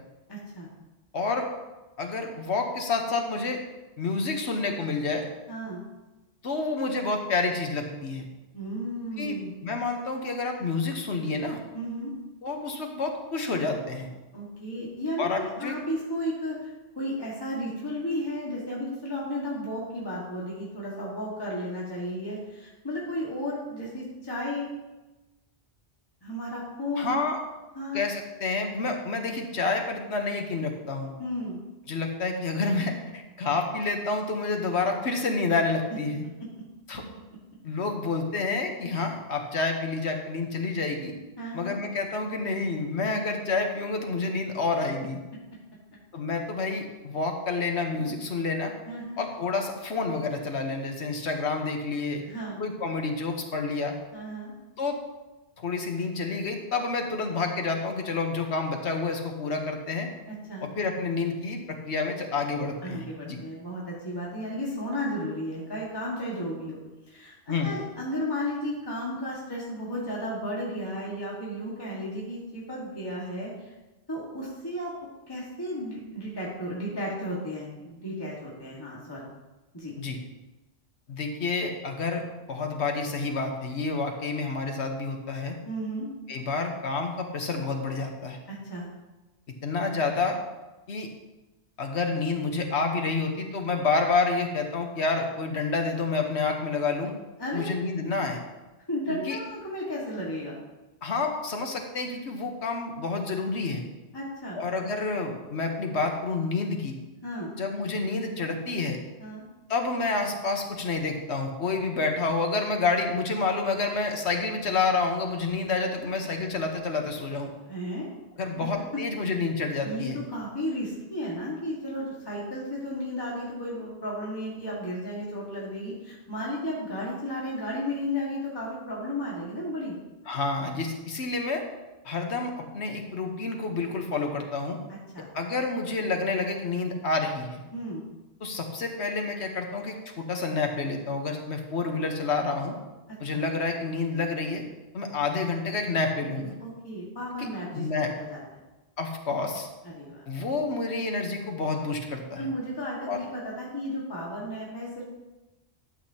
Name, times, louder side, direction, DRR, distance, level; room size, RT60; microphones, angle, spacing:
voice 1, 0.3-0.7 5.5-5.8 8.5-9.6 11.7-12.1 14.3-24.7 26.2-27.2 27.8-28.0 31.2-31.6 41.4-41.8 48.9-49.2 52.3-52.6 54.1-54.5 60.3-60.7 62.8-66.8 67.1-73.7 74.1-74.9 75.3-79.3 79.7-79.9 85.7-86.1 88.5-88.9 97.4-97.7 98.9-100.6 104.1-104.6 107.2-107.5 109.2-109.4 117.7-118.1 119.8-129.9 135.1-135.3 137.7-138.0 143.1-143.4 146.6-148.6 149.8-150.3 152.4-155.0, equal, 20° left, -6 dB, 1.8 m, -34 dB
voice 2, 1.1-1.5 2.0-3.6 4.0-5.2 6.4-8.2 9.2-11.6 12.4-14.1 15.2-15.7 27.0-27.4 27.9-31.1 31.9-36.2 36.9-37.0 37.6-41.1 41.5-45.2 46.1-48.7 49.2-52.2 52.6-54.0 54.8-55.0 55.6-60.1 60.6-63.4 67.5-67.7 80.0-80.2 81.1-82.2 82.5-85.5 86.3-88.4 89.6-90.4 90.9-91.1 91.8-97.1 97.5-98.4 99.1-99.4 101.0-103.8 104.5-106.9 107.6-109.0 109.7-117.5 118.4-120.2 130.3-131.6 132.0-134.8 135.3-137.6 138.4-142.8 143.2-144.6 144.9-146.6 147.4-147.5 147.7-148.1 149.0-149.7 150.3-152.5 153.1-153.2, left 3 dB, 85° left, 4 dB, 1.4 m, -29 dB
12.0 x 8.1 x 2.8 m, 1.1 s
omnidirectional pair, 1.1 m